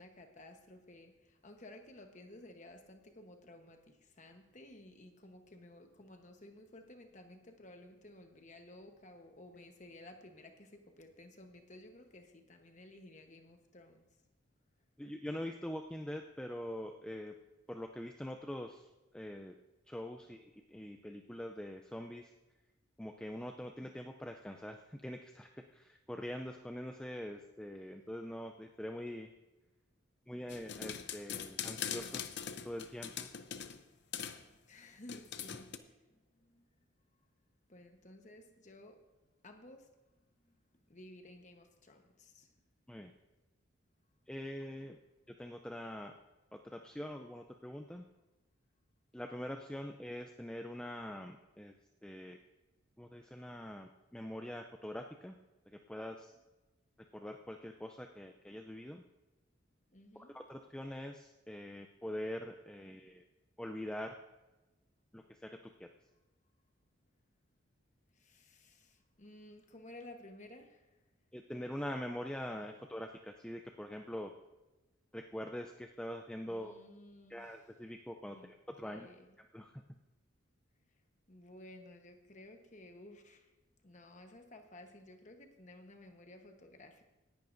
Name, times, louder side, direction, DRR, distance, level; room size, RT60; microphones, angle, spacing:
voice 1, 0.0-14.0 34.5-36.8 37.7-39.0 39.4-39.9 40.2-40.6 40.9-42.5 59.9-60.4 68.1-71.0 76.5-77.4 78.3-78.5 78.8-79.4 81.3-83.5 83.8-87.0, left 1 dB, 35° left, 5 dB, 1.1 m, -55 dB
voice 2, 15.0-17.3 17.7-19.5 19.9-22.3 23.0-29.3 30.3-32.2 32.6-33.3 42.9-43.1 44.3-45.0 45.3-46.1 46.5-48.0 49.1-51.7 52.0-52.4 53.0-55.4 55.7-56.3 57.1-59.0 60.2-63.2 63.6-64.1 65.1-65.9 71.3-74.3 75.1-76.8 77.3-79.1 79.5-79.8, left 1 dB, 5° left, 4 dB, 0.4 m, -44 dB
sound 1, 30.5-33.8 34.1-34.4 35.1-35.8, left 8 dB, 55° left, 0.6 m, -42 dB
18.0 x 10.5 x 2.6 m, 1.1 s
head